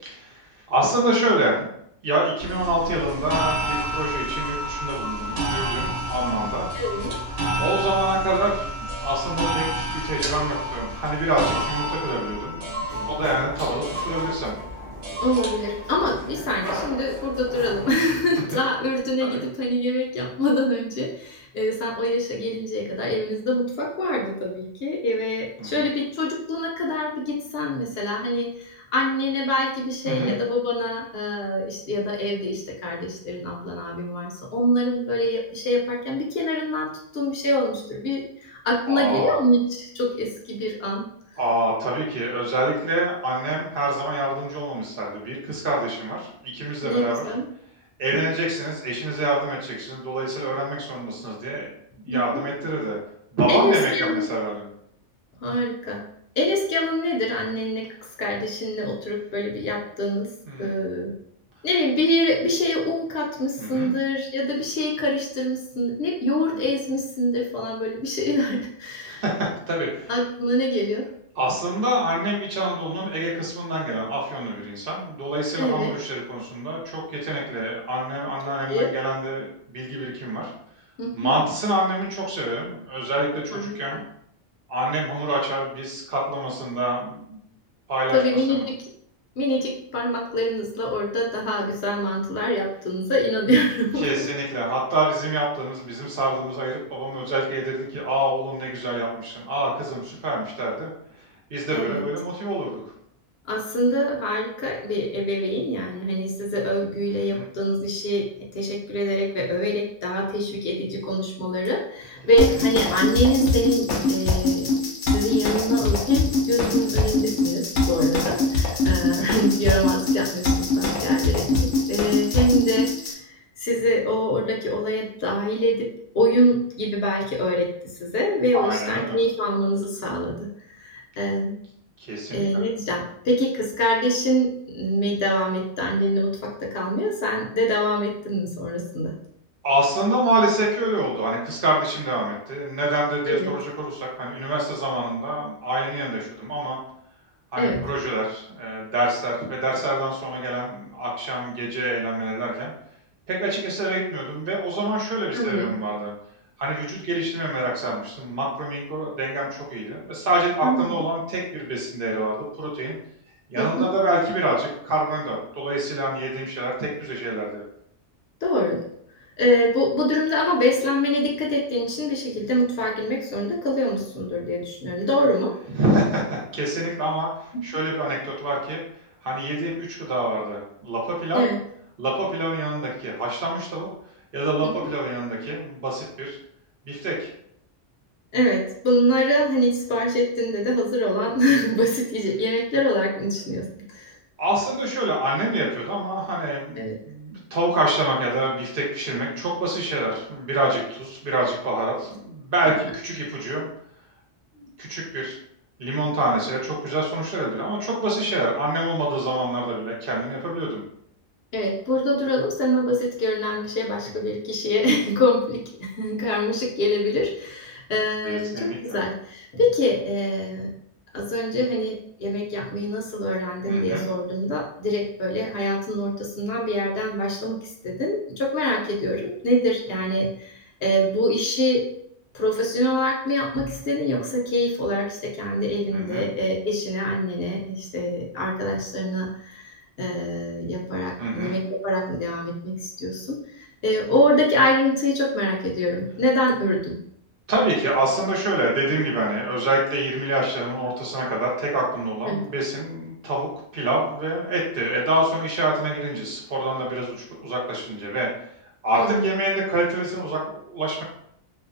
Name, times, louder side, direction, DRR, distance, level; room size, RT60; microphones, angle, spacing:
voice 1, 0.7-1.7 2.0-6.7 7.6-14.6 19.2-19.4 25.6-25.9 30.1-30.3 38.9-39.4 41.4-47.2 48.0-51.7 52.0-53.0 53.3-54.7 60.5-60.8 63.6-63.9 69.1-70.1 71.4-80.5 81.1-84.0 84.7-87.4 87.9-88.2 88.5-88.6 94.0-100.9 101.5-102.9 107.1-107.5 112.2-112.6 118.9-119.3 128.5-129.2 132.1-132.6 139.6-146.8 147.5-152.7 153.3-156.1 156.6-163.0 163.5-167.6 175.7-178.8 179.2-181.4 182.0-183.9 184.3-186.4 186.8-187.3 194.4-203.7 204.5-205.4 205.8-210.8 218.2-219.0 223.6-224.0 235.9-236.2 241.2-241.5 247.5-258.3 258.8-261.0, right 1 dB, 55° right, -2 dB, 0.9 m, -26 dB
sound 1, 2.4-16.3, right 1 dB, 85° right, 1.1 m, -30 dB
voice 2, 6.7-7.2 15.2-41.0 46.8-47.4 52.1-52.4 53.5-54.3 55.4-56.0 56.4-57.9 58.2-60.3 60.6-61.1 61.6-69.2 70.1-71.0 75.6-75.9 78.7-78.9 81.0-81.3 83.5-84.0 88.1-88.8 89.4-94.3 101.7-102.0 103.5-114.7 115.1-122.9 123.2-125.9 126.1-127.7 128.0-130.5 130.8-131.5 132.3-139.1 143.3-143.5 147.6-147.8 155.3-155.7 160.6-160.8 163.5-163.9 168.4-168.8 169.4-175.5 177.5-177.6 181.3-181.6 184.6-184.9 188.3-194.1 196.8-196.9 211.5-220.7 221.1-231.9 232.3-247.0 252.2-252.4 258.9-259.2, left 1 dB, 65° left, -1 dB, 0.9 m, -24 dB
sound 2, 12.9-17.9, equal, 25° right, 0.7 m, -36 dB
sound 3, 112.4-123.1, left 3 dB, 90° left, 0.9 m, -22 dB
2.5 x 2.3 x 2.5 m, 0.69 s
omnidirectional pair, 1.2 m